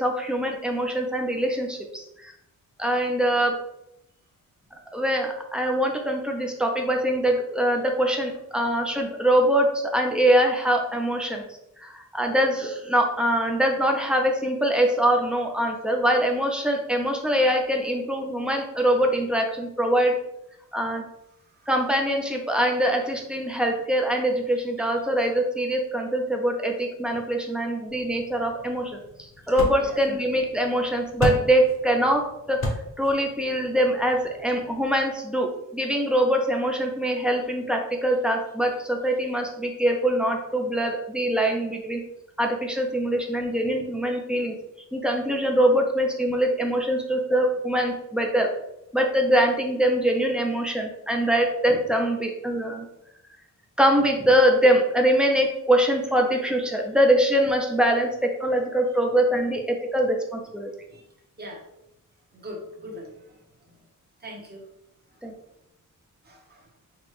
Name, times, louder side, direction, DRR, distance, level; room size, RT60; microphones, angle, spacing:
voice 1, 0.0-2.3 2.8-3.5 4.9-11.4 11.8-20.1 20.7-21.1 21.7-28.9 29.2-32.6 33.0-42.0 42.4-44.5 44.9-48.5 48.9-52.9 53.8-60.7 65.2-65.3, right 1 dB, 5° right, 1 dB, 0.6 m, -23 dB
sound 1, 27.9-35.0, left 2 dB, 40° left, 0.9 m, -35 dB
voice 2, 62.3-63.1 64.2-64.6 66.2-66.7, equal, 30° right, -1 dB, 1.0 m, -40 dB
6.0 x 2.4 x 3.2 m, 0.83 s
wide cardioid pair, 150°, 33 cm